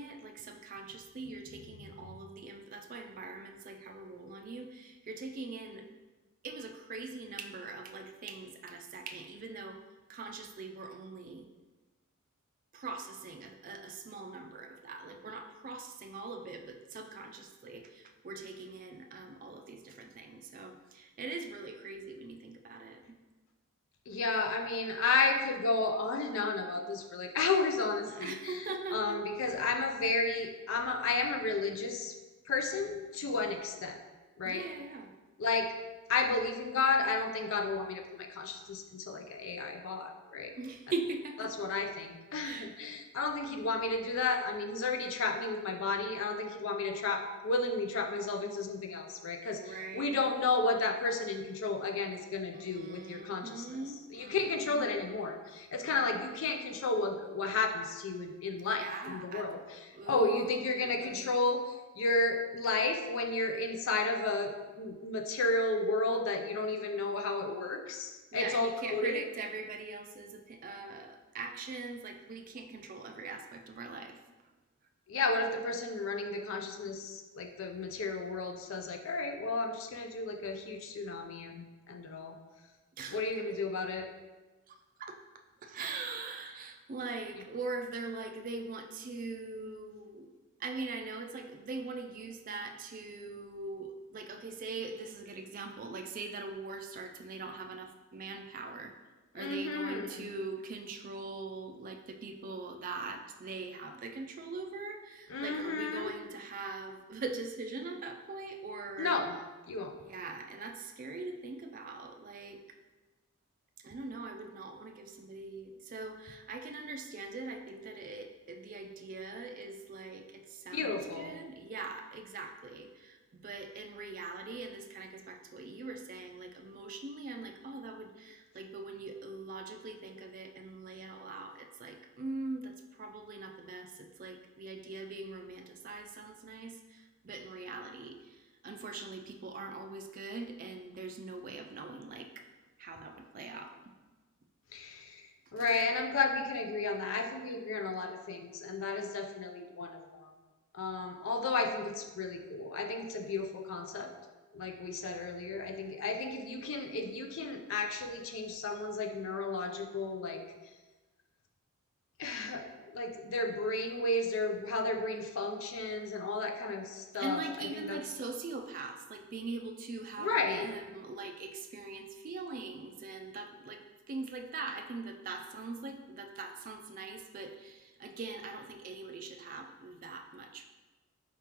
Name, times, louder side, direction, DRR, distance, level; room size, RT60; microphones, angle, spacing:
voice 1, 0.0-5.9 6.4-9.8 10.1-11.5 12.7-23.2 28.1-29.7 34.4-35.1 40.6-41.6 42.4-42.7 49.5-50.2 52.5-54.8 55.8-56.3 58.5-59.6 59.9-60.5 60.8-61.3 68.3-74.2 83.0-83.4 84.7-85.2 85.6-90.3 90.6-98.9 99.3-109.2 110.0-112.8 113.8-142.5 142.8-143.8 145.6-145.8 167.2-180.7, right 3 dB, 40° right, 5 dB, 0.3 m, -42 dB
voice 2, 24.1-28.5 28.9-32.1 32.5-34.0 34.4-34.6 35.4-35.7 36.1-40.5 41.6-53.8 54.1-59.6 60.1-69.2 75.1-82.4 83.1-84.1 99.4-100.3 105.3-106.1 109.0-109.4 109.7-110.0 120.7-121.4 144.7-145.3 145.5-150.3 150.7-154.1 154.5-160.4 162.2-168.0 170.2-170.7, left 3 dB, 70° left, 5 dB, 0.5 m, -33 dB
4.8 x 3.6 x 2.9 m, 1.2 s
head